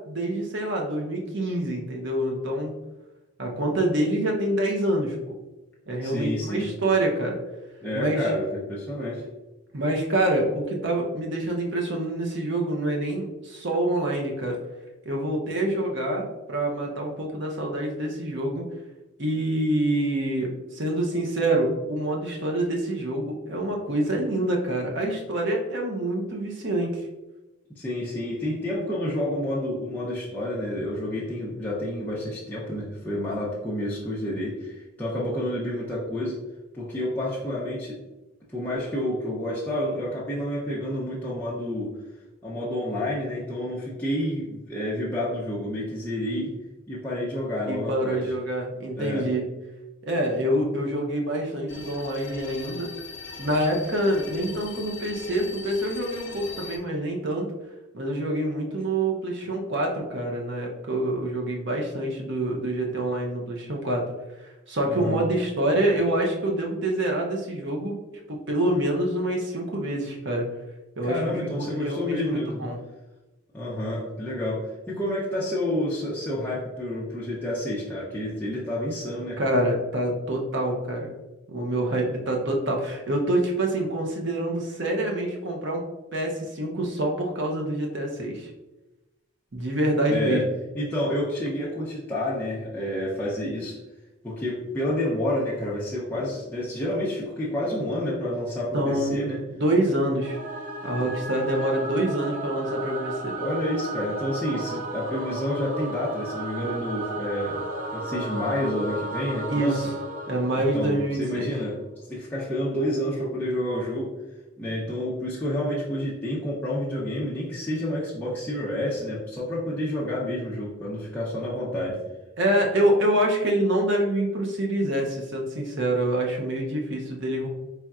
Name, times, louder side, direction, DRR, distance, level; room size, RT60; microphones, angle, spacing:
voice 1, 0.0-2.7 3.4-5.3 5.9-7.4 7.9-8.2 9.7-14.6 15.0-18.6 19.2-26.9 47.7-49.5 50.0-52.9 53.4-57.5 57.9-64.0 64.7-68.0 68.3-70.5 71.0-72.8 79.4-81.1 81.5-85.8 86.1-88.5 89.5-90.4 98.7-99.2 99.5-100.4 100.8-103.3 109.5-109.9 110.3-111.5 114.6-114.7 122.4-127.5, right 1 dB, 55° right, 0 dB, 0.7 m, -26 dB
voice 2, 6.0-6.7 7.8-9.2 27.8-36.4 36.7-38.0 38.5-41.9 42.4-46.5 46.9-48.3 48.9-49.3 59.4-59.5 64.9-65.2 71.0-72.6 73.5-79.4 90.1-90.4 90.7-93.8 94.2-99.4 101.0-101.1 103.4-109.8 110.5-111.8 112.1-114.2 114.6-122.0, left 1 dB, 10° left, -8 dB, 0.6 m, -29 dB
sound 1, 51.7-56.8, left 4 dB, 50° left, 0.6 m, -40 dB
Singing / Musical instrument, 100.2-111.5, right 1 dB, 35° right, 0.3 m, -34 dB
4.2 x 3.4 x 2.4 m, 1.1 s
head